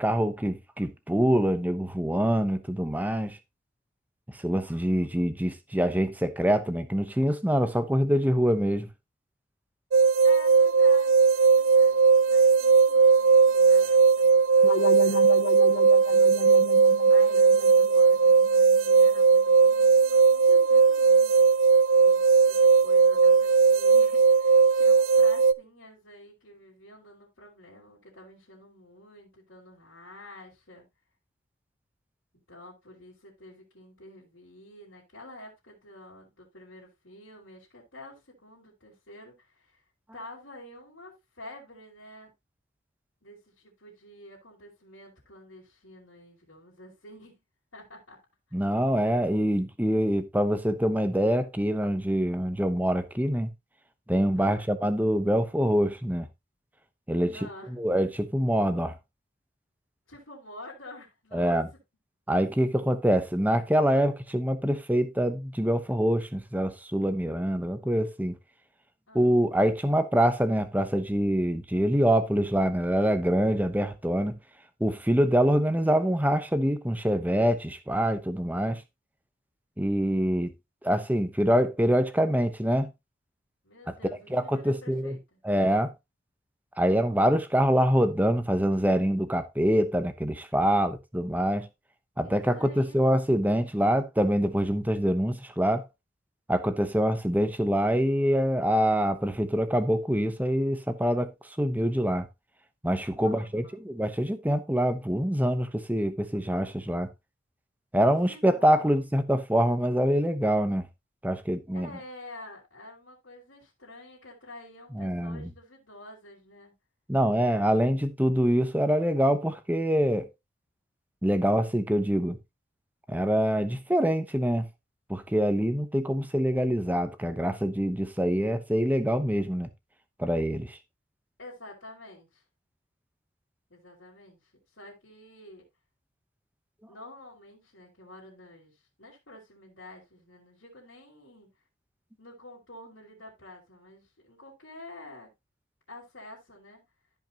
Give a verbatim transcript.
carro que, que pula, nego voando e tudo mais. Esse lance de, de, de, de agente secreto, né? Que não tinha isso, não, era só corrida de rua mesmo. É verdade, é verdade. Isso daí eu vi na época do. Ainda do The Voice. Hoje em dia era muito comum acontecer também, esse tipo de coisa. Eu lembro que tinham pracinhas aí que viviam dando problema, porque tava enchendo muito e dando racha. Então a polícia teve que intervir. Naquela época do, do primeiro filme, acho que até o segundo, o terceiro, tava aí uma febre, né? Desse tipo de acontecimento clandestino aí, digamos assim. Não, é, e, e para você ter uma ideia, aqui né, onde, onde eu moro aqui, né? Tem um bairro Ah, chamado Belford Roxo, né? Ele é ah. tipo, é tipo Mordor. Tipo Mordor? É. Nossa. Aí o que que acontece? Naquela época tinha uma prefeita de Belford Roxo, não sei se era Sula Miranda, alguma coisa assim. Ah, O, aí tinha uma praça, né? A praça de, de Heliópolis lá, né? Ela era grande, abertona. O filho dela organizava um racha ali com chevette, Spa e tudo mais. E assim, perio- periodicamente, né? meu Até Deus, que menina era aconteceu. perfeita. É. Aí eram vários carros lá rodando, fazendo zerinho do capeta, né? Que eles falam e tudo mais. Até que Isso aí. aconteceu um acidente lá, também depois de muitas denúncias, claro. Aconteceu um acidente lá e a, a prefeitura acabou com isso, aí essa parada sumiu de lá. Mas ficou bastante, Nossa. bastante tempo lá, por uns anos com, esse, com esses rachas lá. Era um espetáculo de certa forma, mas era legal, né? Eu acho que né, É, era uma coisa estranha que atraíam pessoas é, duvidosas, né? não, é, além de tudo isso, era legal porque, legal assim que eu digo, era diferente, né? Porque ali não tem como ser legalizado, que a graça de, disso aí é ser ilegal mesmo, né? Para eles. Exatamente, exatamente. Só que normalmente, né, que eu moro nas, nas proximidades, né? Não digo nem no contorno ali da praça, mas em qualquer acesso, né?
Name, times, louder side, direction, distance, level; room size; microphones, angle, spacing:
voice 1, 0.0-3.4 4.3-8.9 48.5-53.5 54.1-56.3 57.1-57.4 57.8-58.9 61.3-61.7 62.3-68.4 69.1-74.4 74.8-78.8 79.8-80.5 80.8-82.9 83.9-84.0 84.3-85.2 85.4-85.9 86.8-91.7 92.2-95.8 96.5-101.3 101.6-102.3 102.8-107.1 107.9-110.9 111.2-111.9 114.9-115.5 117.1-120.3 121.2-122.4 123.1-124.7 125.1-129.7 130.2-130.8, equal, 10° right, 0.9 m, -25 dB
sound 1, 9.9-25.5, right 5 dB, 65° right, 0.4 m, -19 dB
voice 2, 10.2-15.3 16.1-16.6 17.1-21.5 22.0-30.8 32.5-39.8 40.1-42.3 43.2-47.4 47.7-48.2 54.4-54.7 57.3-57.8 60.1-61.6 69.1-69.3 83.6-85.4 86.8-87.3 92.2-93.0 103.2-103.8 108.3-109.0 111.7-116.7 131.4-132.4 133.7-135.6 136.9-141.5 142.2-145.3 145.9-146.8, left 1 dB, 65° left, 4.7 m, -48 dB
sound 2, 14.6-19.5, left 2 dB, 90° left, 2.1 m, -35 dB
15.5 x 5.5 x 2.9 m
head